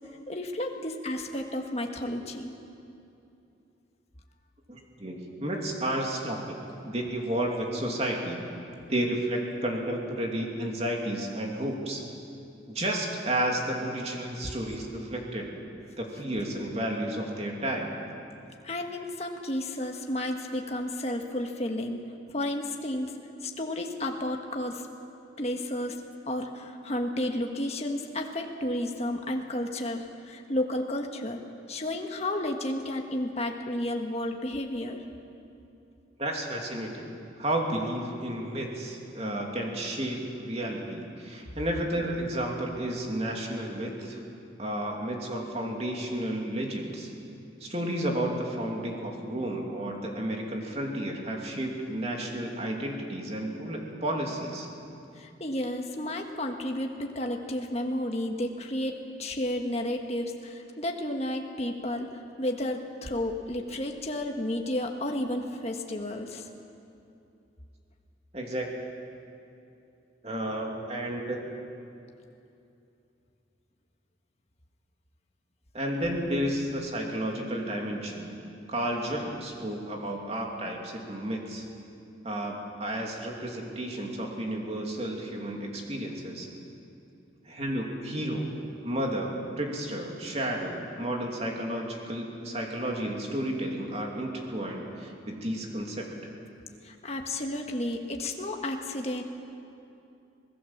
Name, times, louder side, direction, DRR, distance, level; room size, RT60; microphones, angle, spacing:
voice 1, 0.3-2.5 18.6-22.0 22.3-24.8 25.4-26.0 26.3-31.4 31.7-35.0 55.2-66.5 96.8-99.2, left 1 dB, 35° left, 3 dB, 1.6 m, -32 dB
voice 2, 4.7-6.6 6.8-8.4 8.9-12.1 12.7-15.5 16.0-17.9 36.2-44.2 44.6-47.1 47.6-54.7 68.3-68.9 70.2-71.5 75.7-78.3 78.7-81.7 82.2-86.5 87.4-88.6 88.8-96.1, right 1 dB, 35° right, 0 dB, 2.8 m, -32 dB
25.0 x 18.5 x 7.3 m, 2.7 s
head